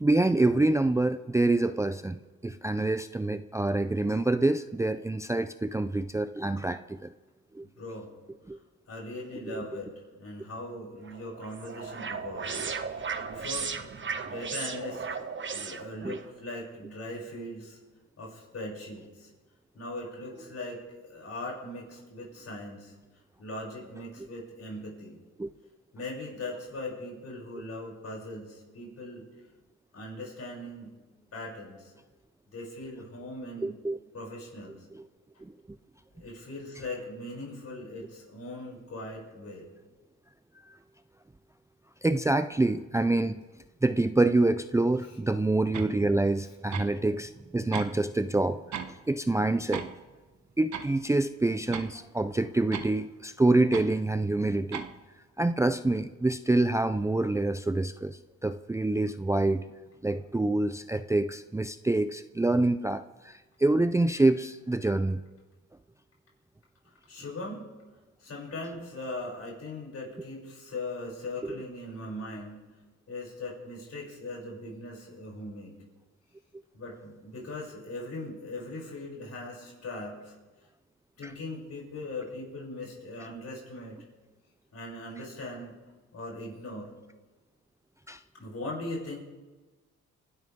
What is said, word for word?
Behind every number, there is a person. If analysts may, uh, like remember this, their insights become richer and practical. Bro, I really love it and how your conversation evolves. Before, data analyst uh, looked like dry fields of spreadsheets. Now it looks like art mixed with science, logic mixed with empathy. Maybe that's why people who love puzzles, people understanding patterns, they feel home in professionals. It feels like meaningful its own quiet way. Exactly. I mean, the deeper you explore, the more you realize analytics is not just a job, it's mindset. It teaches patience, objectivity, storytelling, and humility. And trust me, we still have more layers to discuss. The field is wide, like tools, ethics, mistakes, learning path. Everything shapes the journey. Shubham, sometimes uh, I think that keeps uh, circling in my mind is that mistakes are the beginners uh, who make. But because every every field has traps, thinking people uh, people mist, uh, underestimate and understand or ignore. What do you think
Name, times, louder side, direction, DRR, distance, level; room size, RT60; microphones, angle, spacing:
voice 1, 0.0-2.2 2.4-7.1 7.5-7.7 8.5-8.6 9.5-9.7 16.0-16.2 24.2-24.3 25.4-25.5 33.6-34.0 34.9-35.0 35.4-35.5 40.7-40.8 42.0-43.4 43.8-49.9 50.6-54.8 55.4-59.7 60.0-65.2 71.4-71.6 81.2-81.3 88.1-88.2, right 2 dB, 10° right, 10 dB, 0.5 m, -26 dB
voice 2, 7.6-8.1 8.5-8.6 8.9-12.6 12.9-13.7 14.2-15.0 15.5-17.8 18.2-19.3 19.7-22.9 23.4-25.2 25.9-29.3 29.9-30.9 31.3-31.9 32.5-33.8 34.1-34.8 36.2-39.7 67.1-67.7 68.2-72.6 73.1-75.7 76.7-80.3 81.2-84.0 84.7-85.8 86.1-86.9 88.3-89.2, left 2 dB, 55° left, -3 dB, 7.5 m, -40 dB
sound 1, 11.0-16.2, right 5 dB, 40° right, 1.4 m, -36 dB
sound 2, 45.7-46.0 46.7-47.0 47.7-48.0 48.7-48.9 49.7-50.0 50.7-50.9 51.7-51.9 52.7-52.9 53.7-54.0 54.7-55.0, right 8 dB, 65° right, 1.3 m, -37 dB
29.0 x 12.5 x 3.7 m, 1.2 s
cardioid pair, 95°, 30 cm